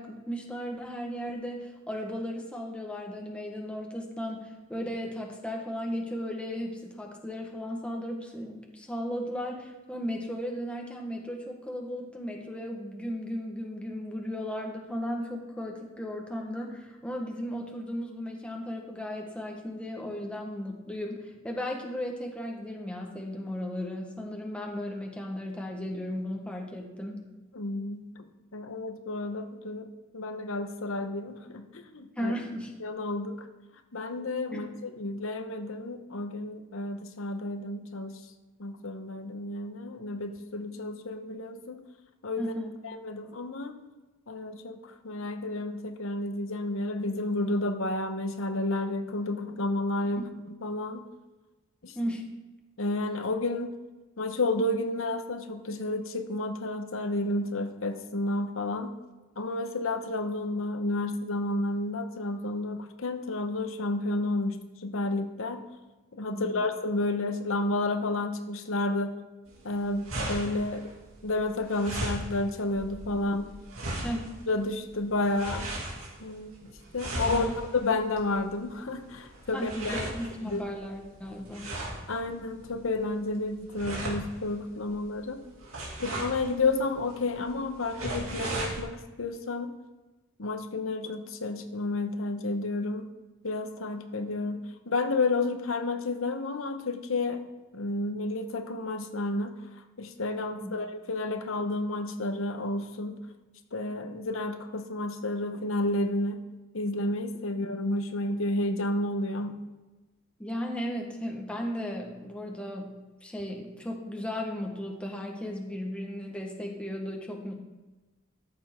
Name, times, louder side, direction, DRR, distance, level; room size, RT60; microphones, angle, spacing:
voice 1, 0.0-27.2 32.2-32.7 34.5-34.6 42.4-42.8 50.2-50.3 51.9-52.3 66.3-66.7 74.0-74.3 77.3-77.5 79.5-81.7 100.6-100.8 110.4-117.6, equal, 5° left, 0 dB, 1.3 m, -35 dB
voice 2, 27.5-29.9 30.1-32.3 32.8-33.5 33.9-38.2 38.6-41.8 42.2-42.5 42.8-43.8 44.3-50.3 50.6-51.0 51.8-51.9 52.8-53.8 54.2-58.9 59.4-65.6 66.1-69.1 69.6-70.9 71.2-73.5 74.5-75.7 76.2-80.0 80.4-80.6 82.1-85.4 86.0-89.7 90.4-93.1 93.4-97.4 97.7-99.5 100.0-103.2 103.7-106.4 106.7-109.6, left 2 dB, 70° left, 7 dB, 1.0 m, -31 dB
Cloth heavy movement, 69.5-88.8, right 1 dB, 85° right, 2.5 m, -38 dB
13.5 x 6.9 x 3.7 m, 1.2 s
head